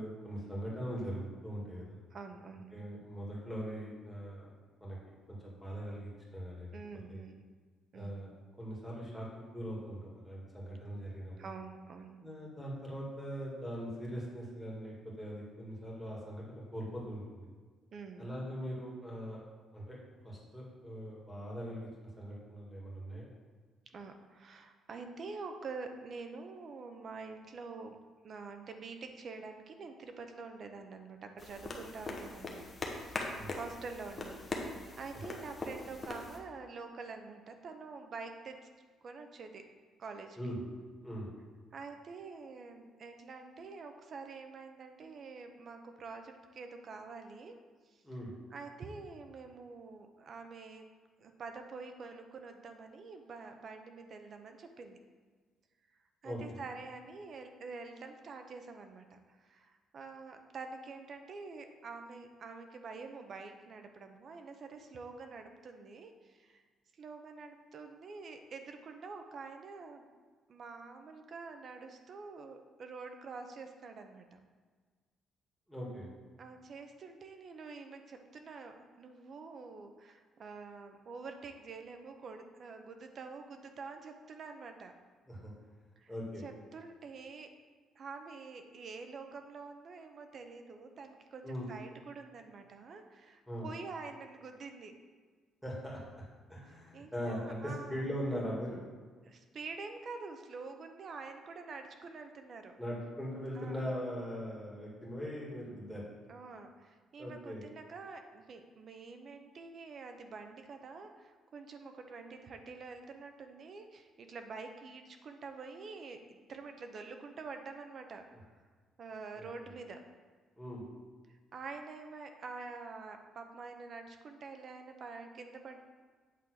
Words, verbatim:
కొన్ని సంఘటనలు జరుగుతూ ఉంటాయి గదా! అవును. అవును. అంటే మొదట్లో అవి ఆహ్, మనకి కొంచెం బాధ కలిగించినా గాని, హ్మ్. లేకపోతే హ్మ్. హ్మ్. ఆహ్, కొన్నిసార్లు షాక్‌కి గురవుతుంటాం అలాంటి సంఘటనలు జరిగినప్పుడు. అవును. అవును. ఆహ్, దాని తర్వాత దాని సీరియస్‌నెస్ గాని, లేకపోతే అది కొన్నిసార్లు ఆ సంఘటన కోల్పోతూ ఉంటుంది. హ్మ్. అలాగా మీరు ఆహ్, అంటే ఫస్ట్ ఆహ్, బాధ కలిగించిన సంఘటనలేమన్నా ఉన్నాయా? ఆ! అయితే ఒక నేను మా ఇంట్లో ఆహ్, అంటే బీటెక్ చేయడానికి నేను తిరుపతిలో ఉండేదాన్ననమాట. అక్కడ చదువుకుంటా ఉండేదాన్ని. హ్మ్. హాస్టల్‌లో ఉండి. అయితే నా ఫ్రెండ్ ఒకామె లోకల్ అనమాట. తను బైక్ తెచ్చుకొనొచ్చేది కాలేజ్‌కి. హ్మ్. హ్మ్. అయితే ఎట్లా అంటే ఒకసారి ఏమైందంటే మాకు ప్రాజెక్ట్‌కి ఏదో కావాలి. హ్మ్. అయితే మేము ఆమె పద పోయి కొనుక్కొనొద్దామని బ బండి మీద ఎళ్దామని చెప్పింది. అయితే ఓకే. సరే అని ఎల్ ఎళ్ళటం స్టార్ట్ చేశామనమాట. ఆహ్, తనకేంటంటే ఆమె ఆమెకి భయము బైక్ నడపడము. అయినా సరే స్లోగా నడుపుతుంది. స్లోగా నడుపుతుంది. ఎదురుగుండా ఒకాయన మామూలుగా నడుస్తూ రోడ్ క్రాస్ చేస్తున్నాడనమాట. ఓకే. ఆ! చేస్తుంటే నేను ఈమెకు చెప్తున్నా, "నువ్వు ఆహ్, ఓవర్‌టేక్ జేయలేవు. కొడు ఆహ్, గుద్దుతావు, గుద్దుతావు" అని చెప్తున్నా అనమాట. ఓకే. చెప్తుంటే ఆమె ఏ లోకంలో ఉందో ఏమో తెలీదు. తనకి కొంచెం హ్మ్. సైట్ కూడా ఉందనమాట. ఆ! పోయి ఆయనని గుద్దింది. ఆ! ఇంకా అంటే ఆ! స్పీడ్‌లో ఉన్నారా మీరు? స్పీడేం కాదు. స్లోగుంది. ఆయన కూడా నడుచుకొనెళ్తున్నారు. నడుచుకుంటూ ఆ! వెళ్తున్న వ్యక్తిని పోయి మీరు గుద్దారు. ఆ! ఈమె ఓకే. గుద్దినాక మే మేమేంటి అది బండి కదా! కొంచెం ఒక ఇరవై, ముప్పైలో ఎళ్తున్నట్టుంది. ఇట్లా బైక్ ఈడ్చుకుంటా పోయి ఇద్దరం ఇట్లా దొర్లుకుంటూ పడ్డామనమాట. ఆహ్, రోడ్డు ఓకే. మీద. హ్మ్. ఆయనేమో ఆహ్, పాపం ఆయన నడుచుకుంటా ఎళ్ళే ఆయన ప కింద పడ్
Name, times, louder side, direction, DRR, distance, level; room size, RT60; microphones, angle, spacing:
voice 1, 0.0-2.0 2.7-4.5 4.8-5.0 5.3-6.8 7.1-7.2 7.9-8.3 8.6-11.5 12.2-16.4 16.7-17.5 18.2-19.4 19.7-20.0 20.2-23.3 33.4-33.6 40.4-40.6 41.0-41.3 48.0-48.3 56.2-56.6 75.7-76.1 85.3-85.5 86.1-86.4 91.4-91.7 93.5-93.7 95.6-96.2 96.5-98.8 102.8-106.0 107.2-107.6 119.3-119.5 120.6-120.8, equal, ahead, -5 dB, 2.2 m, -41 dB
voice 2, 2.1-2.8 6.7-7.4 7.9-8.2 11.4-12.2 17.9-18.3 23.9-28.0 28.2-32.6 33.0-38.7 39.0-39.7 40.0-40.4 41.7-47.6 47.8-48.0 48.5-50.9 51.2-55.0 56.2-66.6 67.0-70.1 70.5-74.4 76.4-84.9 86.0-87.5 87.9-95.0 96.7-98.0 99.2-102.7 103.5-103.9 106.3-118.3 119.0-120.0 121.3-125.8, right 4 dB, 45° right, 6 dB, 0.8 m, -47 dB
sound 1, 31.4-36.4, left 2 dB, 30° left, 1.0 m, -41 dB
8.4 x 3.6 x 6.4 m, 1.5 s
cardioid pair, 135°, 0 cm